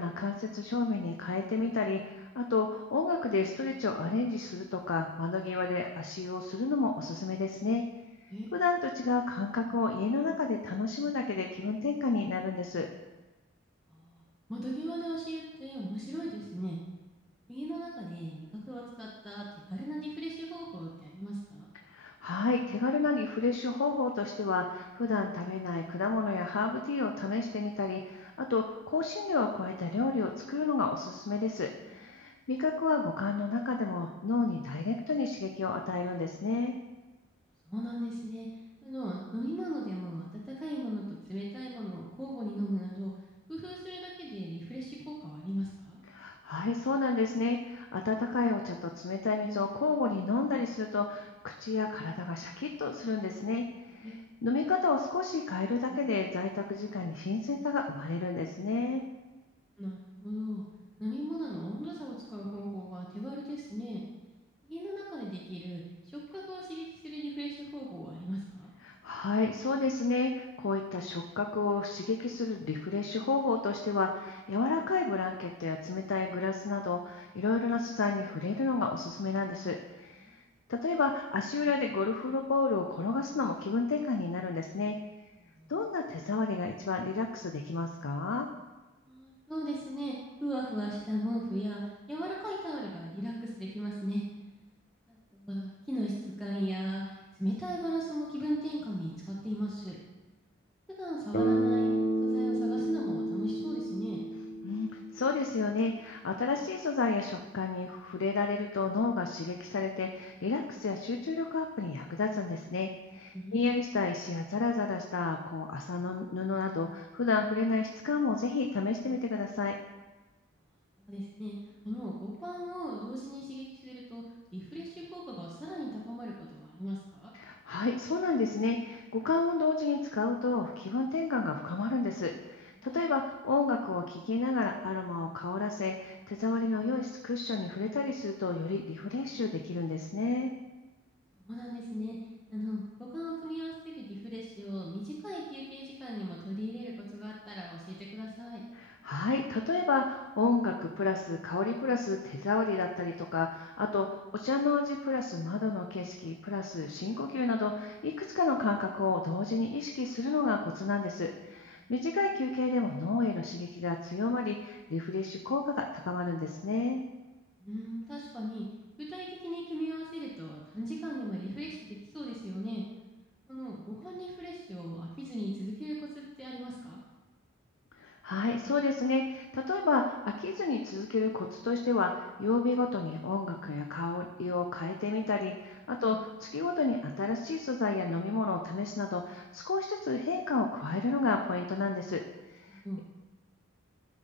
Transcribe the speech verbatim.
間接照明に変えてみたり、あと音楽でストレッチをアレンジするとか、窓際で足湯をするのもおすすめですね。普段と違う感覚を家の中で楽しむだけで気分転換になるんです。窓際で足湯って面白いですね。家の中で味覚を使った手軽なリフレッシュ方法ってありますか？はい、手軽なリフレッシュ方法としては、普段食べない果物やハーブティーを試してみたり、あと香辛料を加えた料理を作るのがおすすめです。味覚は五感の中でも脳にダイレクトに刺激を与えるんですね。そうなんですね。あの飲み物でも温かいものと冷たいものを交互に飲むなど、工夫するだけでリフレッシュ効果はありますか？はい、そうなんですね。温かいお茶と冷たい水を交互に飲んだりすると、口や体がシャキッとするんですね。飲み方を少し変えるだけで在宅時間に新鮮さが生まれるんですね。なるほど。飲み物の温度差を使う方法は手軽ですね。家の中でできる触覚を刺激するリフレッシュ方法はありますか？はい、そうですね。こういった触覚を刺激するリフレッシュ方法としては、柔らかいブランケットや冷たいグラスなど、いろいろな素材に触れるのがおすすめなんです。例えば、足裏でゴルフボールを転がすのも気分転換になるんですね。どんな手触りが一番リラックスできますか？そうですね。ふわふわした毛布や柔らかいタオルがリラックスできますね。あとは木の質感や冷たいガラスも気分転換に使っています。普段触らない素材を探すのも楽しそうですね。そうですよね。新しい素材や食感に触れられると脳が刺激されて、リラックスや集中力アップに役立つんですね。ひんやりした石やザラザラしたこう麻の布など、普段触れない質感もぜひ試してみてください。そうですね。あの五感を同時に刺激するとリフレッシュ効果がさらに高まることはありますか？はい、そうなんですね。五感を同時に使うと気分転換が深まるんです。例えば音楽を聴きながらアロマを香らせ、手触りの良いクッションに触れたりすると、よりリフレッシュできるんですね。そうなんですね。あの五感を組み合わせるリフレッシュを短い休憩時間にも取り入れるコツがあったら教えてください。はい、例えば音楽プラス香りプラス手触りだったりとか、あとお茶の味プラス窓の景色プラス深呼吸など、いくつかの感覚を同時に意識するのがコツなんです。短い休憩でも脳への刺激が強まり、リフレッシュ効果が高まるんですね。うん、確かに具体的に組み合わせると短時間でもリフレッシュできそうですよね。あの五感リフレッシュを飽きずに続けるコツってありますか？はい、そうですね。例えば飽きずに続けるコツとしては、曜日ごとに音楽や香りを変えてみたり、あと月ごとに新しい素材や飲み物を試すなど、少しずつ変化を加えるのがポイントなんです。うん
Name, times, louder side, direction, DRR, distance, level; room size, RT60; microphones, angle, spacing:
voice 1, 0.0-7.8 8.5-12.9 21.9-36.7 46.1-54.1 54.4-59.0 68.8-80.3 80.7-85.0 85.7-88.5 104.6-119.7 127.4-140.5 148.8-167.0 178.0-192.2 192.5-193.0, left 4 dB, 75° left, 3 dB, 0.6 m, -31 dB
voice 2, 13.9-14.2 14.5-16.8 17.5-21.7 31.9-32.3 37.7-43.1 43.5-46.0 54.0-54.2 59.8-60.6 61.0-64.0 64.6-68.7 80.2-80.4 85.4-85.7 89.1-90.1 90.4-94.2 95.1-100.0 101.0-101.9 102.2-104.2 113.3-113.8 121.0-121.6 121.8-124.2 124.5-127.3 132.8-133.0 141.3-148.6 161.8-161.9 167.6-168.7 169.0-172.8 173.5-177.0 192.7-193.0, equal, ahead, -7 dB, 1.0 m, -38 dB
Bass guitar, 101.3-105.3, right 1 dB, 40° left, 1.0 m, -30 dB
12.0 x 4.2 x 5.1 m, 1.2 s
head